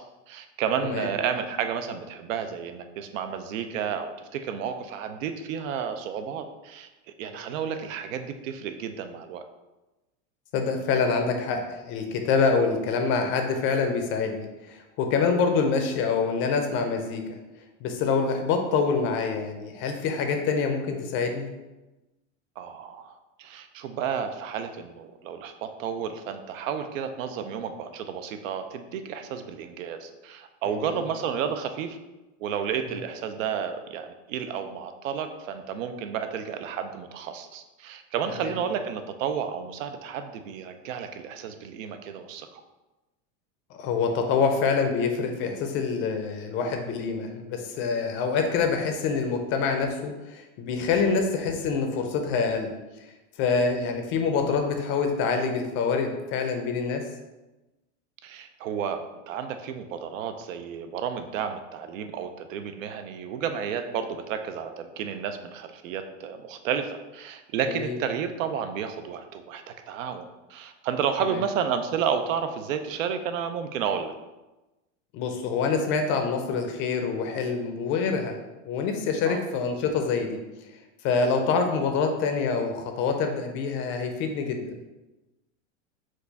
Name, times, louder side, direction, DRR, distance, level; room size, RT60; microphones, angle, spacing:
voice 1, 0.0-6.9 7.2-9.4 22.6-32.0 32.4-42.6 51.0-51.2 58.2-59.0 59.3-74.1 79.3-79.5, right 7 dB, 80° right, 8 dB, 0.6 m, -31 dB
voice 2, 10.5-17.4 17.8-21.5 30.7-31.0 32.9-33.0 38.4-38.5 43.8-52.7 53.4-57.0 67.7-67.9 71.2-71.4 75.1-78.4 78.6-80.4 81.0-84.8, left 5 dB, 30° left, 5 dB, 0.4 m, -26 dB
4.5 x 2.4 x 3.9 m, 1.1 s
supercardioid pair, 145°, 38 cm